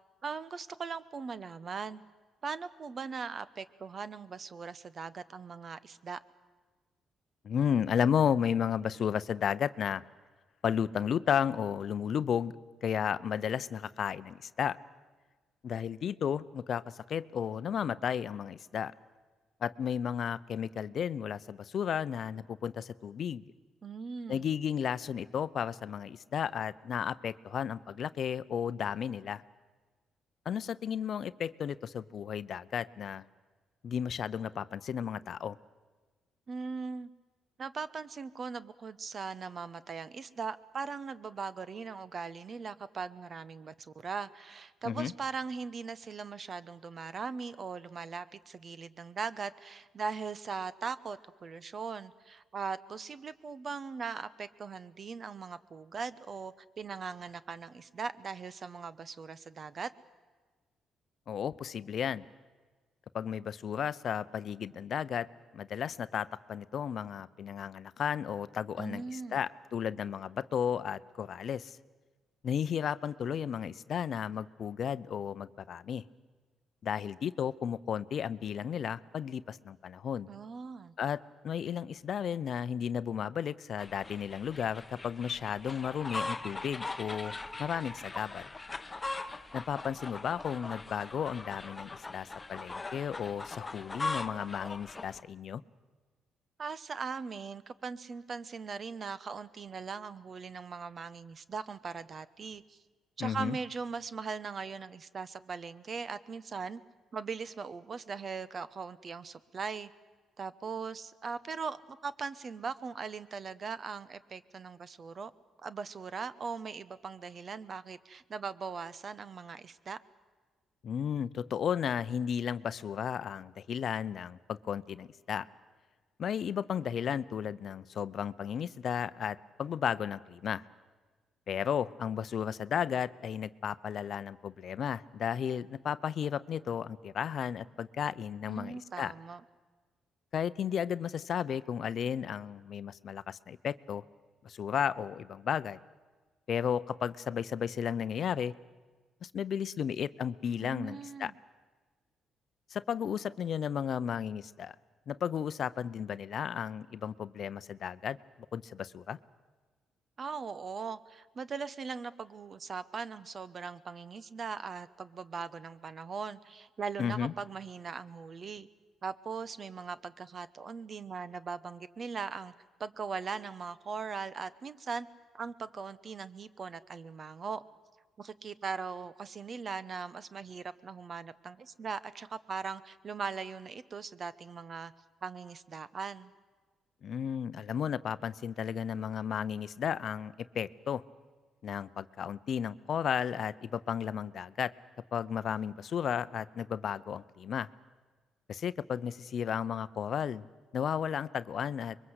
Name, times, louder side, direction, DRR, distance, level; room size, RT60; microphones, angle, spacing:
voice 1, 0.2-2.0 2.4-6.2 23.8-24.5 36.5-37.1 37.6-59.9 68.8-69.4 80.3-80.9 96.6-102.8 103.2-106.8 107.1-109.9 110.4-115.3 115.6-120.0 138.4-139.4 150.6-151.3 160.2-168.7 169.0-172.5 172.8-175.1 175.3-177.6 178.2-184.9 185.2-186.3, right 5 dB, 45° right, 16 dB, 1.0 m, -40 dB
voice 2, 7.4-10.0 10.6-12.5 12.8-14.8 15.6-18.9 19.6-23.4 24.3-29.4 30.5-33.2 33.8-35.6 44.8-45.1 61.3-62.3 63.1-65.3 65.5-71.8 72.4-76.0 76.8-80.3 81.0-87.3 87.6-88.5 89.5-95.6 103.2-103.6 120.8-125.4 126.2-130.6 131.5-139.1 140.3-144.0 144.4-145.8 146.5-148.5 149.2-151.3 152.7-154.7 155.1-158.2 158.5-159.2 167.0-167.3 187.0-191.0 191.6-194.7 195.1-197.7 198.5-200.4 200.7-202.0, left 8 dB, 60° left, 16 dB, 0.6 m, -33 dB
sound 1, 83.8-95.2, left 3 dB, 20° left, 1.0 m, -40 dB
25.0 x 22.5 x 8.1 m, 1.4 s
cardioid pair, 90°, 0 cm